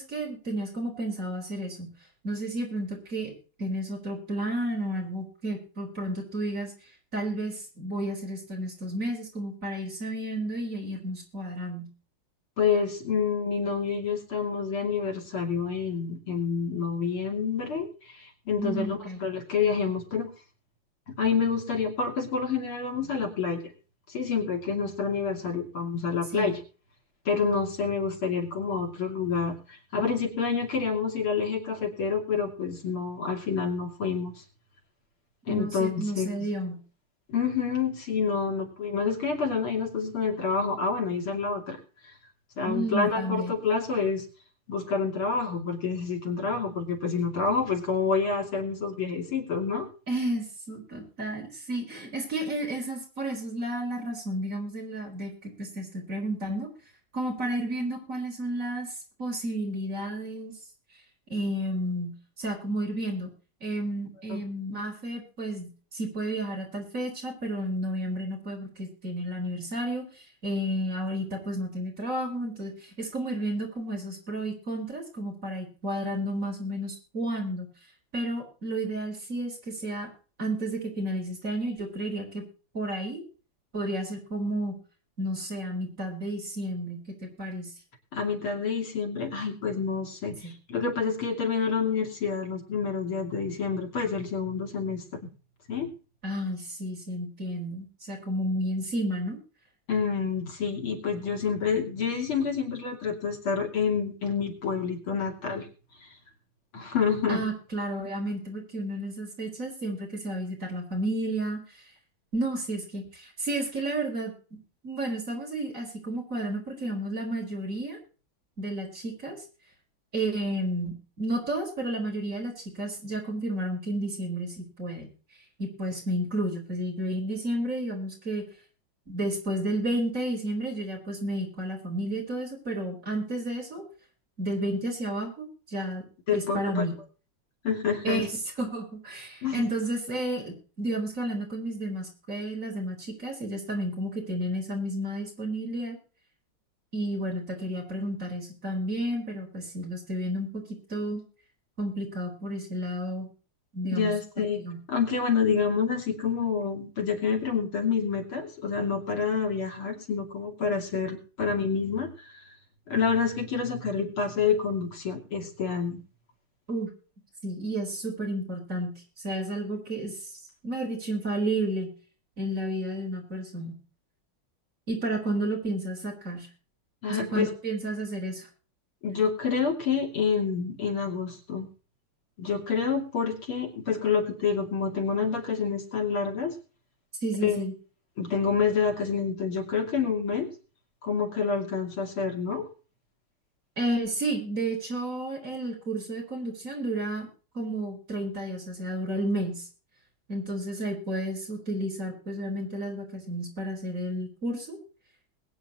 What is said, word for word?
Es que tenías como pensado hacer eso. No sé si de pronto que tienes otro plan o algo que por pronto tú digas, tal vez voy a hacer esto en estos meses, como para ir sabiendo y irnos cuadrando. Pues mm, mi novio y yo estamos de aniversario en, en noviembre, entonces Mm, lo más ok. probable es que viajemos, pero a mí me gustaría, por- pues por lo general vamos a la playa, sí, siempre que es nuestro aniversario vamos a la playa, Sí. pero no sé, me gustaría ir como a otro lugar. A principio de año queríamos ir al eje cafetero, pero pues no, al final no fuimos. No se, no se Entonces, dio. ujú, sí, no, no pudimos. Es que me pasaron ahí unas cosas con el trabajo. Ah, bueno, y esa es la otra. O sea, un Mm, plan a corto también. plazo es buscar un trabajo, porque necesito un trabajo, porque pues si no trabajo, pues cómo voy a hacerme esos viajecitos, ¿no? Eso, total, sí. Es que eh, esa es, por eso es la, la razón, digamos, de, la, de que pues, te estoy preguntando, como para ir viendo cuáles son las posibilidades, em, o sea, como ir viendo. em, em, Mafe, pues sí puede viajar a tal fecha, pero en noviembre no puede porque tiene el aniversario. eh, ahorita pues no tiene trabajo, entonces es como ir viendo como esos pros y contras, como para ir cuadrando más o menos cuándo, pero lo ideal sí es que sea antes de que finalice este año. Yo creería que por ahí podría ser como, no sé, a mitad de diciembre. ¿Qué te parece? A mitad de diciembre, ay, pues no sé. Sí. Lo que pasa es que yo termino la universidad los primeros días de diciembre, pues el segundo semestre, ¿sí? Ay, sí, sí entiendo. O sea, como muy encima, ¿no? Mm, sí, y pues yo siempre, yo siempre, siempre lo trato de estar en, en mi pueblito natal. Ah, claro, obviamente, porque uno en esas fechas, siempre que se va a visitar la familia. No, sí es que, sí es que la verdad, bueno, estamos ahí así como cuadrando porque, digamos, la mayoría de las chicas, Eh, no todas, pero la mayoría de las chicas ya confirmaron que en diciembre sí pueden. Y pues me incluyo, pues si yo en diciembre, digamos que después del veinte de diciembre yo ya pues me dedico a la familia y todo eso, pero antes de eso, del veinte hacia abajo, ya Te es puedo para ocupar. mí. Eso. Entonces, eh, digamos que hablando con mis demás, eh, las demás chicas, ellas también como que tienen esa misma disponibilidad. Y bueno, te quería preguntar eso también, pero pues sí, lo estoy viendo un poquito complicado por ese lado, Ya digamos, sé, contigo. aunque bueno, digamos así como, pues ya que me preguntas mis metas, o sea, no para viajar, sino como para hacer para mí misma, la verdad es que quiero sacar el pase de conducción este año. Uf, sí, y es súper importante. O sea, es algo que es, mejor dicho, infalible en la vida de una persona. ¿Y para cuándo lo piensas sacar? O sea, ¿cuándo Pues piensas hacer eso? yo creo que en, en agosto, yo creo porque, pues con lo que te digo, como tengo unas vacaciones tan largas, Sí, sí, eh, sí. tengo un mes de vacaciones, entonces yo creo que en un mes como que lo alcanzo a hacer, ¿no? Eh, sí, de hecho el curso de conducción dura como treinta días, o sea, dura el mes. Entonces ahí puedes utilizar pues obviamente las vacaciones para hacer el curso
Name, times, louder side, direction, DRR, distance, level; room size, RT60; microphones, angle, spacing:
voice 1, 0.0-1.9 2.2-3.3 3.6-6.7 7.1-11.9 18.6-19.2 26.3-26.5 35.5-36.8 42.7-43.5 50.1-56.7 57.1-58.9 59.2-60.5 61.3-63.3 63.6-77.7 78.1-80.1 80.4-82.4 82.7-83.2 83.7-84.7 85.2-87.7 96.2-99.4 107.3-111.6 112.3-114.3 114.8-118.0 118.6-119.4 120.1-125.1 125.6-128.4 129.1-133.8 134.4-136.9 138.0-138.3 138.6-146.0 146.9-150.6 150.9-151.2 151.8-153.3 153.7-154.1 154.6-154.8 166.7-166.9 167.4-168.9 169.2-170.3 170.6-171.9 172.4-173.8 174.9-176.5 177.1-178.5 187.2-187.7 193.8-197.3 197.5-199.6 200.3-204.8, right 1 dB, 35° right, 1 dB, 4.8 m, -32 dB
voice 2, 12.6-17.9 18.1-20.3 21.1-23.6 24.1-26.6 27.3-34.4 35.5-36.4 37.3-41.8 42.6-44.3 44.7-49.9 64.3-64.4 88.1-95.2 95.7-95.9 99.9-105.7 106.0-106.1 106.7-107.4 136.3-136.9 137.6-138.3 139.4-139.6 153.9-154.6 154.9-162.3 162.9-166.0 177.0-177.5 179.0-181.7 182.4-186.6 187.4-187.6 188.2-190.5 191.0-192.7, left 5 dB, 90° left, 2 dB, 3.6 m, -28 dB
21.5 x 9.3 x 3.0 m, 0.36 s
omnidirectional pair, 2.3 m